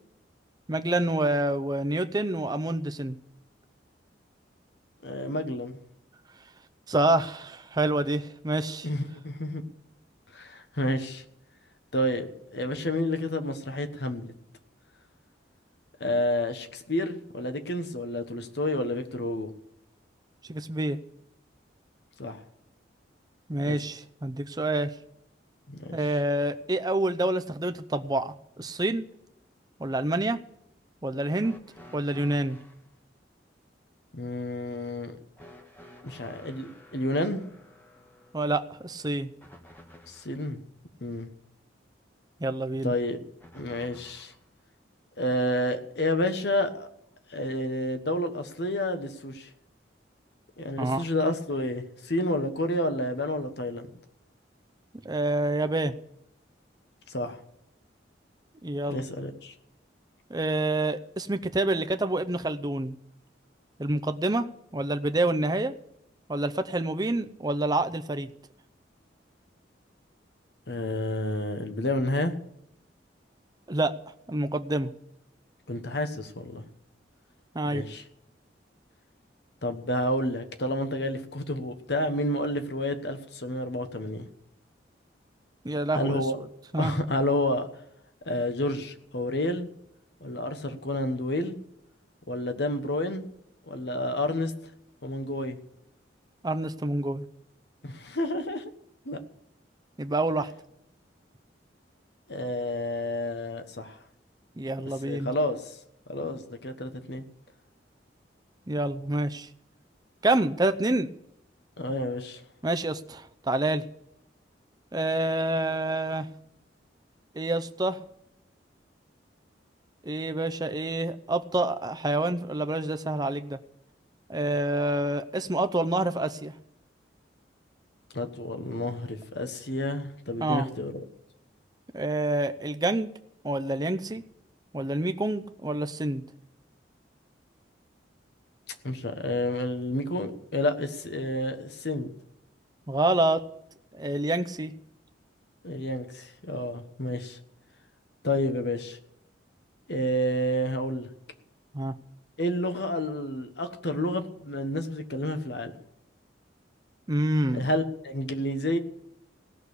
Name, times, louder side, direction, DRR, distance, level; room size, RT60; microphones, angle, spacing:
voice 1, 0.7-3.2 6.9-8.9 20.5-21.0 23.5-24.9 25.9-29.0 29.8-30.4 31.0-31.6 31.9-32.6 38.3-39.3 42.4-42.9 50.8-51.0 55.0-55.9 58.6-59.1 60.3-62.9 63.8-64.5 64.7-65.7 66.3-68.3 73.7-73.9 74.3-74.9 77.5-77.8 85.6-86.2 86.7-86.9 96.4-97.3 100.0-100.5 104.6-105.3 108.7-109.5 110.2-111.1 112.6-113.8 114.9-116.3 117.3-118.0 120.0-123.6 124.3-126.5 130.4-130.7 131.9-133.1 133.4-134.2 134.7-136.2 142.9-143.4 143.9-144.7 151.7-151.9 157.1-157.7, right 2 dB, 20° right, 8 dB, 0.7 m, -27 dB
voice 2, 5.0-5.8 8.8-9.6 10.3-11.2 11.9-14.3 16.0-19.5 22.2-22.4 23.7-23.8 25.7-26.0 34.1-35.2 36.0-37.4 40.1-40.6 41.0-41.3 42.8-43.2 43.5-44.3 45.2-46.9 47.3-49.5 50.6-53.9 57.1-57.4 58.9-59.5 70.7-72.4 75.7-76.6 77.7-78.0 79.6-84.3 86.0-86.4 86.8-87.7 88.3-89.7 90.2-91.6 92.3-93.3 93.7-94.5 95.0-95.6 97.8-98.6 99.0-99.2 102.3-104.0 104.8-105.8 106.1-107.2 111.8-112.4 128.1-131.0 138.8-142.1 145.6-147.4 148.2-149.0 149.9-151.1 152.4-155.7 157.5-158.8, left 1 dB, 60° left, 8 dB, 1.3 m, -30 dB
sound 1, 31.4-32.8 35.4-40.5 43.4-44.5 45.7-45.8 46.9-47.0, left 1 dB, 10° left, 1.3 m, -52 dB
17.0 x 6.5 x 8.4 m, 0.79 s
head